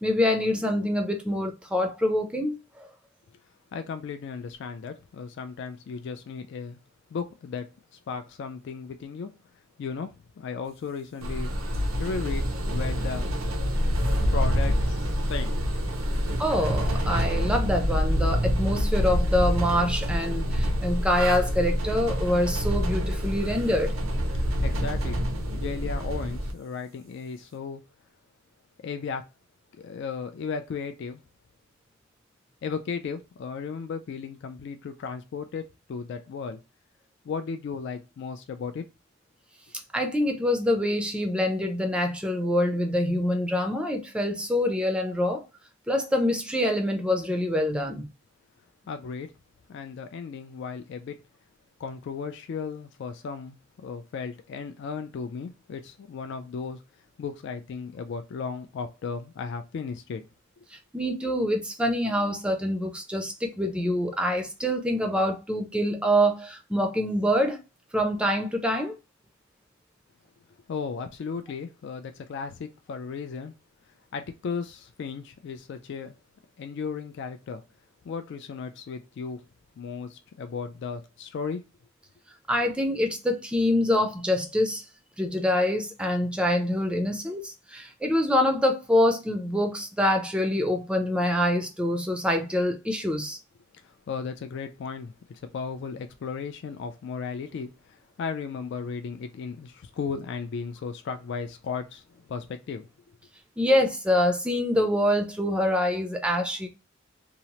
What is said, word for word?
Maybe I need something a bit more thought provoking. I completely understand that. Uh, sometimes you just need a book that sparks something within you. You know, I also recently reread When the Product Saint. Oh, I love that one. The atmosphere of the marsh and, and Kaya's character were so beautifully rendered. Exactly. Delia Owens' writing is so evac- uh, evacuative, evocative. Uh, I remember feeling completely transported to that world. What did you like most about it? I think it was the way she blended the natural world with the human drama. It felt so real and raw. Plus, the mystery element was really well done. Agreed. And the ending, while a bit controversial for some, uh, felt and earned to me. It's one of those books I think about long after I have finished it. Me too. It's funny how certain books just stick with you. I still think about To Kill a Mockingbird from time to time. Oh, absolutely. Uh, that's a classic for a reason. Atticus Finch is such a enduring character. What resonates with you most about the story? I think it's the themes of justice, prejudice, and childhood innocence. It was one of the first books that really opened my eyes to societal issues. Oh, that's a great point. It's a powerful exploration of morality. I remember reading it in school and being so struck by Scott's perspective. Yes, uh, seeing the world through her eyes as she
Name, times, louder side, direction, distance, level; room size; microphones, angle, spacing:
voice 1, 0.0-2.9 16.4-23.9 39.9-45.4 45.9-48.0 60.7-67.6 67.9-68.9 82.5-84.8 85.2-93.4 103.6-106.7, left 1 dB, 5° right, 0.4 m, -25 dB
voice 2, 3.7-6.8 7.1-7.7 8.1-9.3 9.8-11.6 12.0-13.3 14.3-15.6 24.6-25.2 25.5-27.8 28.8-29.3 29.8-31.2 32.6-36.6 37.3-38.9 48.9-49.3 49.7-51.2 51.8-56.8 57.2-60.3 70.7-73.5 74.1-76.1 76.6-77.6 78.0-79.4 79.8-81.6 93.8-102.9, left 5 dB, 60° left, 0.3 m, -35 dB
sound 1, 11.2-26.5, equal, 80° right, 0.6 m, -26 dB
2.8 x 2.0 x 2.8 m
head